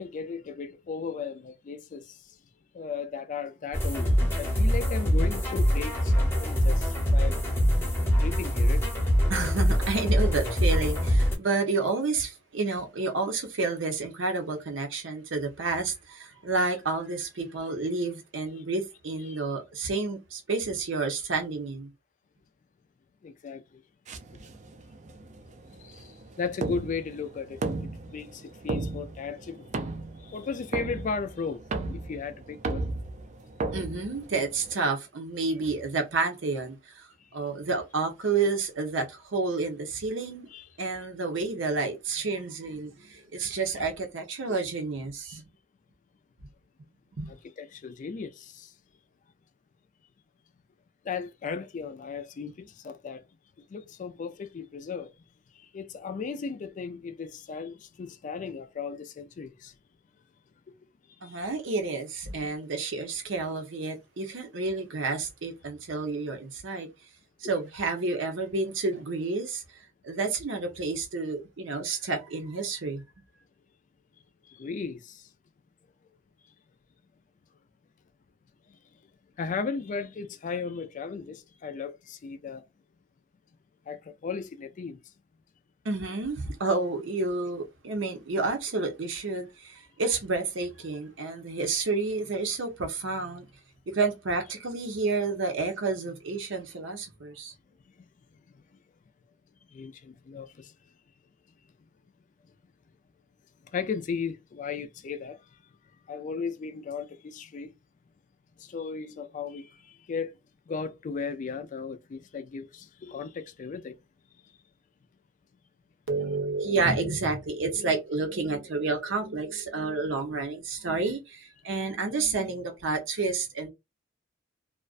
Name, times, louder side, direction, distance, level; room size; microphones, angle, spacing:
voice 1, 0.0-2.1 2.7-4.1 4.4-7.4 8.2-8.9 18.6-18.7 19.3-19.4 23.2-23.6 25.8-26.1 26.4-29.7 30.2-32.8 40.5-40.6 45.3-45.4 47.3-48.7 51.1-53.2 53.7-55.1 55.7-59.7 61.2-61.4 67.4-67.5 74.5-75.2 79.4-82.6 83.9-85.0 99.7-100.7 103.7-105.4 106.1-107.7 108.6-109.7 110.1-110.3 110.7-114.0, left 5 dB, 40° left, 0.3 m, -36 dB
sound 1, 3.7-11.4, equal, 10° left, 0.8 m, -24 dB
voice 2, 9.3-21.9 33.7-40.5 40.8-45.4 47.2-47.3 61.2-66.9 67.4-69.6 70.0-73.0 85.8-93.5 93.9-97.5 116.1-123.7, right 3 dB, 80° right, 0.7 m, -30 dB
sound 2, 24.1-34.7, right 2 dB, 40° right, 0.3 m, -35 dB
2.4 x 2.2 x 2.4 m
head